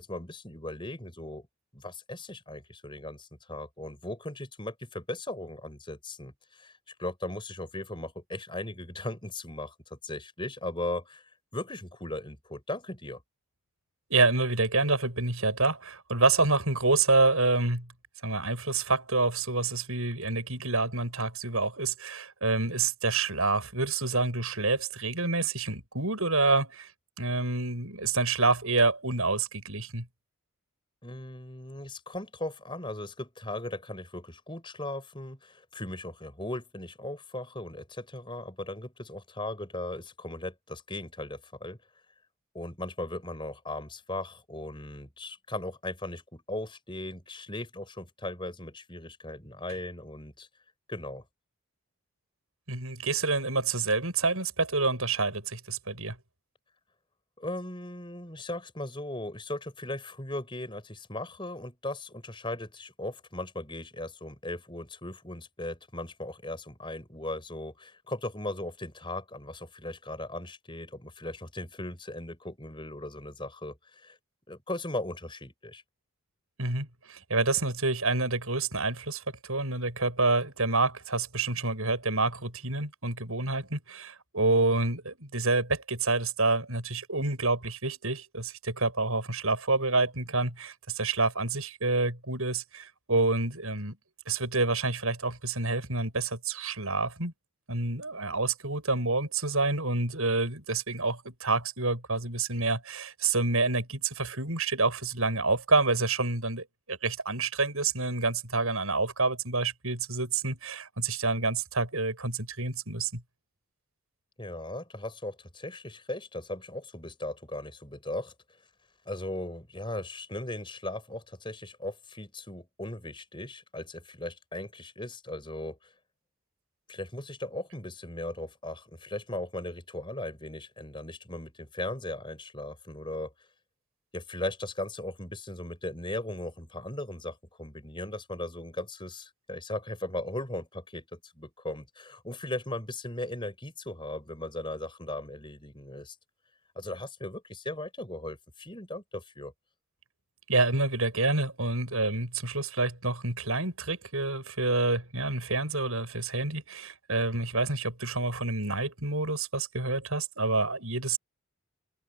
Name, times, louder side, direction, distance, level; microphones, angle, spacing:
voice 1, 0.0-1.5 1.7-13.2 31.0-41.8 42.5-50.5 50.9-51.2 57.4-74.2 74.5-75.8 114.4-118.3 119.1-125.9 126.9-133.3 134.1-146.2 146.7-149.5, left 1 dB, 20° left, 6.0 m, -38 dB
voice 2, 14.1-17.9 18.2-26.9 27.2-30.1 52.7-56.2 76.6-94.0 94.3-97.3 97.7-113.2 150.5-161.2, right 3 dB, 75° right, 7.6 m, -28 dB
head